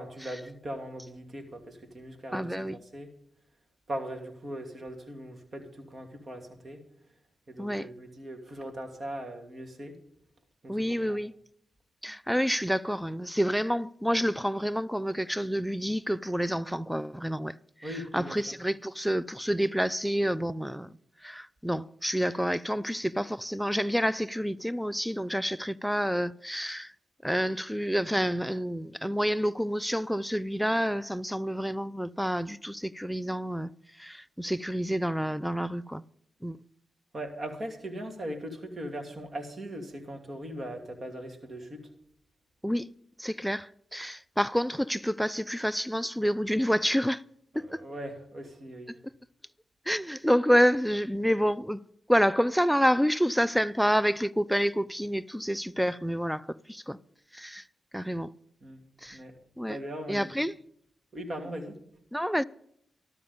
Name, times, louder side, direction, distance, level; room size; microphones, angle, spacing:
voice 1, 0.0-3.1 3.9-6.8 7.5-10.0 10.6-11.2 17.8-18.4 37.1-41.9 47.5-49.0 58.6-58.8 59.1-59.4 59.7-60.3 61.1-61.8, right 1 dB, 40° right, 2.6 m, -39 dB
voice 2, 2.3-2.8 7.6-7.9 10.7-11.3 12.0-26.9 27.2-33.7 34.0-36.0 36.4-36.6 42.6-42.9 43.2-47.2 47.6-47.8 49.9-51.8 52.1-57.0 57.3-57.6 57.9-58.3 59.0-59.2 59.6-59.8 60.1-60.5 62.1-62.4, equal, ahead, 0.4 m, -28 dB
13.5 x 13.0 x 5.5 m
cardioid pair, 70°, 0 cm